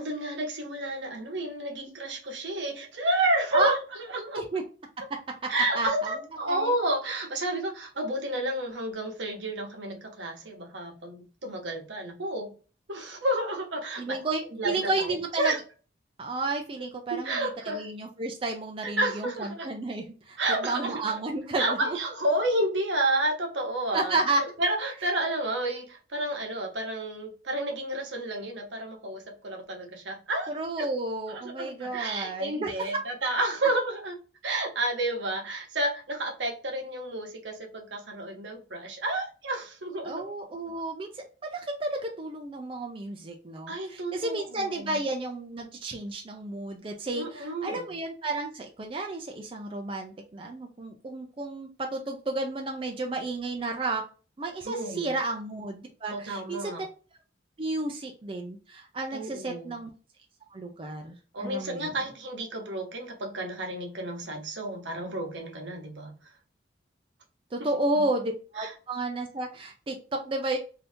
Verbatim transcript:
Dun nga nagsimula na ano, eh, na naging crush ko siya, eh. Oh! Oh, totoo. Oh, sabi ko, mabuti na lang hanggang third year lang kami nagkaklase baka 'pag tumagal pa, naku. Feeling ko feeling ko hindi mo talag ay, feeling ko parang hindi talaga yun yung first time mong narinig yung kanta na yun. Nagmang-maangan ka lang. Hoy, hindi, ah, totoo, ah. Pero pero alam mo, eh, parang ano, ah, parang parang naging rason lang yun, ah, para makausap ko lang talaga siya. True, oh my God. Hindi, totoo. Ah, 'di ba? So, nakaapekto rin yung musika sa pagkakaroon ng crush. Ah! Oo, minsan malaki talaga tulong ng mga music 'no? Ay, Kasi minsan 'di ba totoo. yan yung nagcha-change ng mood. Let's say, alam mo Mm. yun parang sa kunyari sa isang romantic na ano, kung kung kung patutugtugan mo ng medyo maingay na rock, may Mm. isasisira ang mood, 'di ba? Oh, Minsan tama. talaga music din ang nagse-set ng Mm. mood sa isang lugar, O alam mo minsan nga yun? kahit hindi ka broken kapagka nakarinig ka ng sad song parang broken ka na, 'di ba? Mm. Totoo, 'di ba? Yung mga nasa TikTok 'di ba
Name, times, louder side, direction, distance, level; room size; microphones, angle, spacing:
voice 1, 0.0-4.4 5.5-12.5 12.9-14.2 14.5-15.6 17.1-17.8 18.8-19.7 20.4-21.0 21.6-30.5 30.8-30.9 31.3-34.1 34.4-40.1 43.7-45.0 47.1-47.9 54.6-55.1 56.1-56.8 59.1-59.7 61.3-66.1 68.0-68.1 68.6-68.7, right 1 dB, 75° right, 0.9 m, -31 dB
voice 2, 5.1-6.1 6.5-6.7 14.0-15.5 16.2-22.0 23.9-24.4 30.5-32.9 40.0-54.0 54.4-56.8 57.6-59.9 60.5-62.0 67.5-70.6, right 2 dB, 30° right, 0.4 m, -32 dB
2.7 x 2.7 x 3.4 m
head